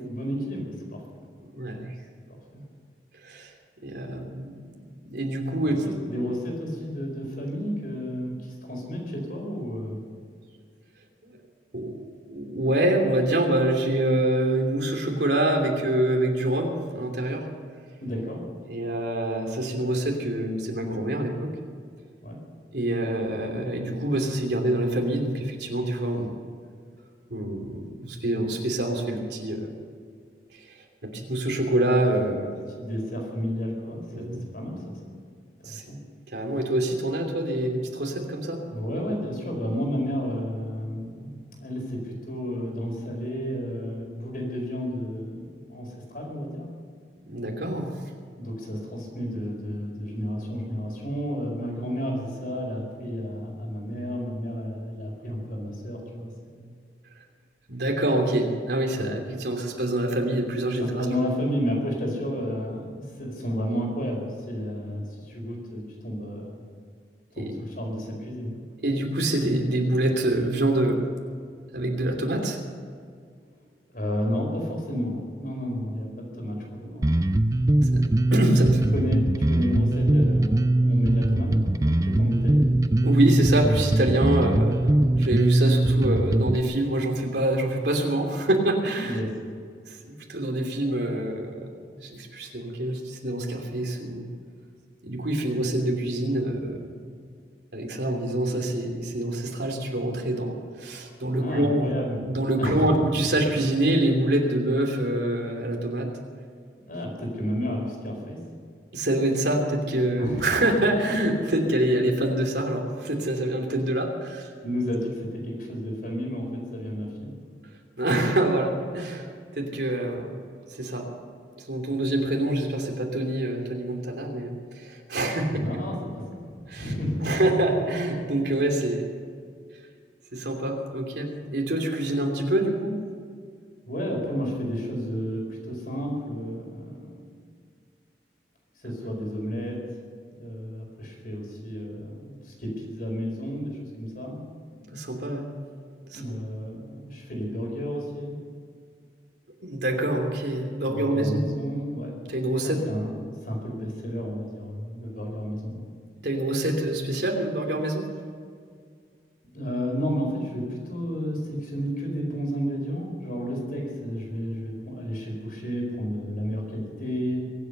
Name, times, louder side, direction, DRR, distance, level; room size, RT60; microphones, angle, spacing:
voice 1, 0.1-1.2 2.5-2.6 5.6-10.0 18.0-18.4 22.2-22.4 32.8-35.0 35.6-36.0 38.7-46.7 48.4-56.7 58.9-59.1 60.8-66.5 67.3-68.7 73.9-77.1 78.9-82.9 89.0-89.3 101.3-102.2 102.6-103.0 106.9-108.4 110.2-110.5 114.6-117.4 125.5-126.5 126.7-127.3 133.9-137.4 138.8-139.8 140.4-144.4 146.1-148.4 150.8-152.1 152.4-155.8 159.5-167.5, equal, 55° left, 0 dB, 4.8 m, -31 dB
voice 2, 1.4-1.9 3.2-3.5 3.8-4.5 5.0-5.8 11.2-11.4 11.7-17.5 18.7-21.5 22.7-26.3 27.3-29.7 30.5-30.6 31.0-32.5 34.1-34.4 35.6-35.8 36.3-38.6 47.3-47.9 57.7-61.0 67.4-67.5 68.8-71.0 71.7-72.6 77.8-78.9 83.0-89.2 89.9-94.3 95.0-97.1 97.7-101.9 102.3-106.1 108.9-114.5 118.0-119.3 119.5-120.4 120.7-121.0 121.6-125.6 126.7-126.9 127.2-129.0 130.3-132.9 144.9-145.5 146.1-146.2 149.6-151.4 152.3-152.8 156.2-158.0, right 1 dB, 70° right, 1 dB, 3.0 m, -26 dB
Bass guitar, 77.0-86.6, right 1 dB, 20° right, 0.5 m, -21 dB
23.5 x 8.2 x 6.8 m, 2.1 s
head